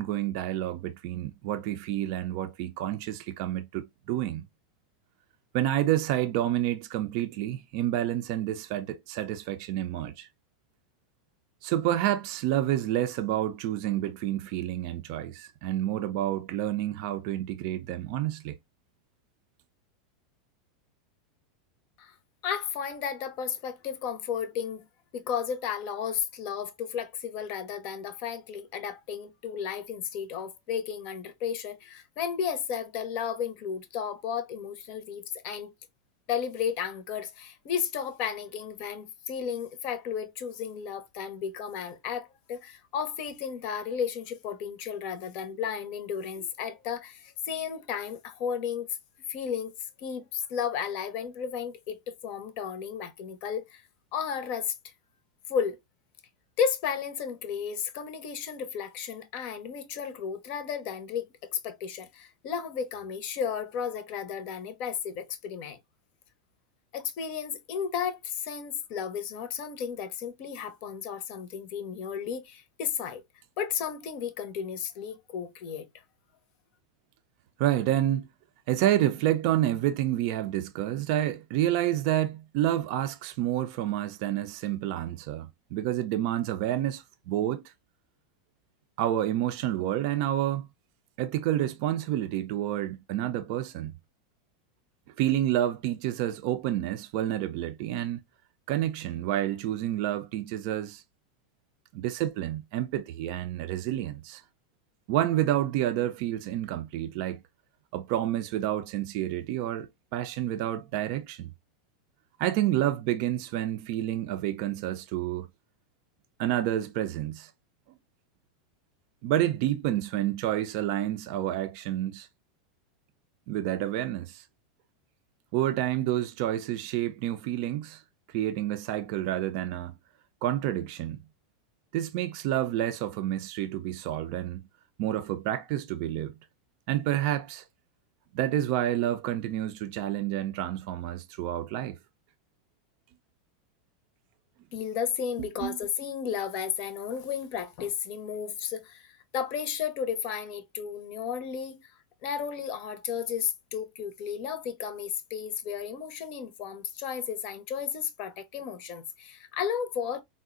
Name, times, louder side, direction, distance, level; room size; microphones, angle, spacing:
voice 1, 0.0-4.4 5.5-10.3 11.6-18.6 77.6-78.3 78.7-87.6 89.0-90.7 91.2-93.9 95.2-98.2 98.7-101.0 101.9-104.4 105.1-107.4 107.9-109.9 110.1-111.5 112.4-115.5 116.4-117.5 117.9-118.0 119.2-122.3 123.5-124.4 125.5-128.0 128.3-130.0 130.4-131.2 131.9-134.6 135.0-136.4 136.9-137.6 138.3-142.0 145.4-145.8, right 13 dB, 55° right, 0.4 m, -29 dB
voice 2, 22.4-24.9 25.1-35.7 36.3-48.9 49.3-53.8 54.1-54.7 55.5-55.8 56.6-65.8 66.9-73.2 73.6-75.8 144.7-151.8 152.2-160.2, left 7 dB, 50° left, 0.6 m, -33 dB
3.6 x 2.1 x 2.4 m
hypercardioid pair, 110°, 3 cm